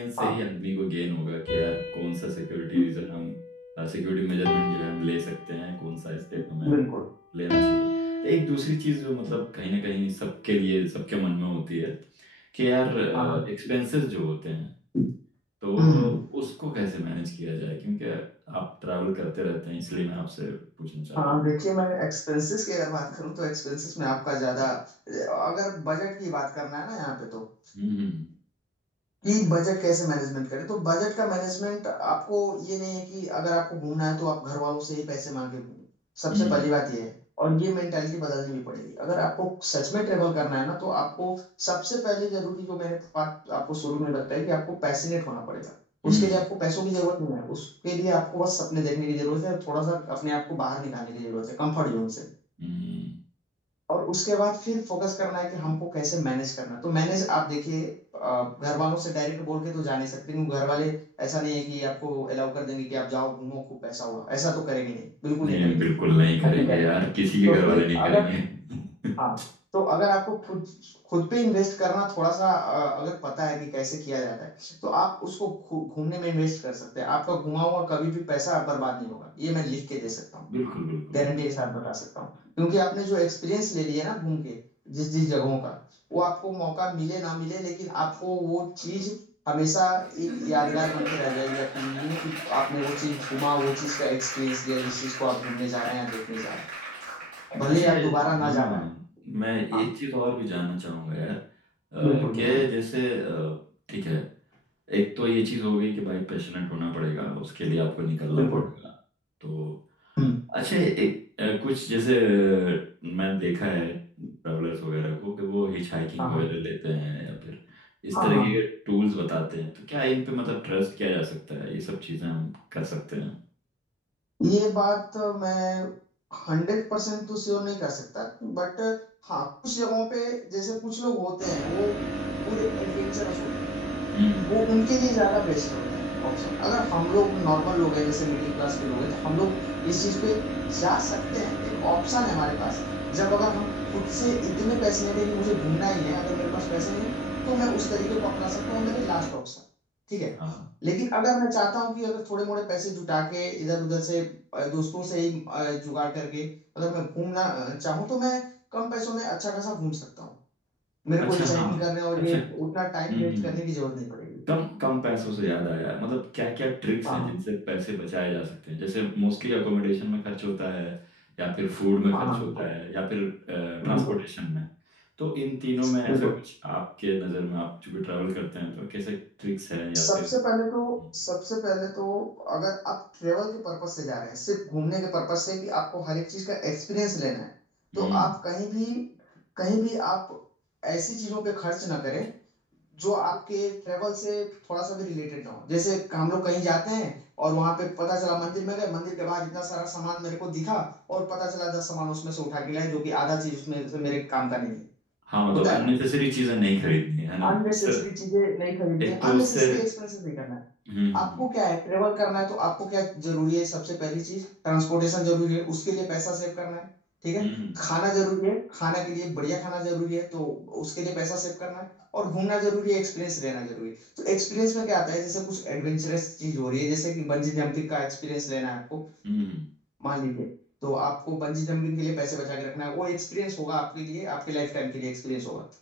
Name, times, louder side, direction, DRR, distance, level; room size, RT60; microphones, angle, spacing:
voice 1, 0.0-3.3 3.8-6.8 7.3-11.9 12.2-13.4 13.7-14.7 15.6-18.2 18.5-21.4 27.7-28.3 36.3-36.6 46.0-46.4 52.6-53.2 65.4-68.4 68.7-69.1 80.5-81.3 97.8-99.0 99.2-101.4 101.9-103.6 103.9-104.2 104.9-108.6 109.4-109.7 110.5-111.1 111.4-112.8 113.0-113.9 114.4-123.3 134.1-134.5 150.4-150.6 161.2-161.8 162.2-162.4 163.1-163.6 164.5-170.9 171.4-174.6 175.2-176.3 176.6-180.3 187.9-188.3 205.3-207.9 209.0-209.8 210.9-211.4 217.4-217.9 229.2-229.7, equal, 65° right, -2 dB, 1.3 m, -27 dB
sound 1, 1.5-3.9 4.5-5.9 7.5-9.2, left 2 dB, 40° left, 0.4 m, -30 dB
voice 2, 6.3-7.0 13.1-13.4 14.9-15.0 15.8-16.2 21.1-24.8 25.1-27.4 29.2-35.6 36.2-45.7 46.0-52.2 53.9-57.9 58.2-65.8 66.5-66.8 67.5-68.3 69.2-69.4 69.7-80.5 81.1-82.3 82.6-84.6 84.8-85.7 86.1-89.2 89.5-96.6 97.5-98.8 99.7-99.8 102.0-102.6 108.4-108.6 110.2-110.3 116.2-116.4 118.1-118.5 124.4-125.9 126.3-128.9 129.2-131.9 132.4-133.7 134.5-139.5 139.8-142.8 143.1-147.1 147.4-149.5 150.1-150.3 150.8-156.5 156.7-158.4 158.7-160.3 161.0-164.4 167.0-167.3 172.1-172.7 173.8-174.0 176.0-176.3 179.9-182.9 183.2-187.5 187.9-189.0 189.6-190.2 190.8-192.3 193.0-204.8 205.6-205.9 207.4-210.6 211.1-216.8 217.2-217.5 217.7-221.9 222.1-229.0 230.0-230.5 230.8-235.6, equal, 20° left, -4 dB, 1.5 m, -28 dB
Laughter / Applause, 90.0-97.8, right 2 dB, 45° right, 1.4 m, -36 dB
sound 2, 131.4-149.3, right 1 dB, 5° right, 1.6 m, -32 dB
4.4 x 2.6 x 2.8 m, 0.41 s
head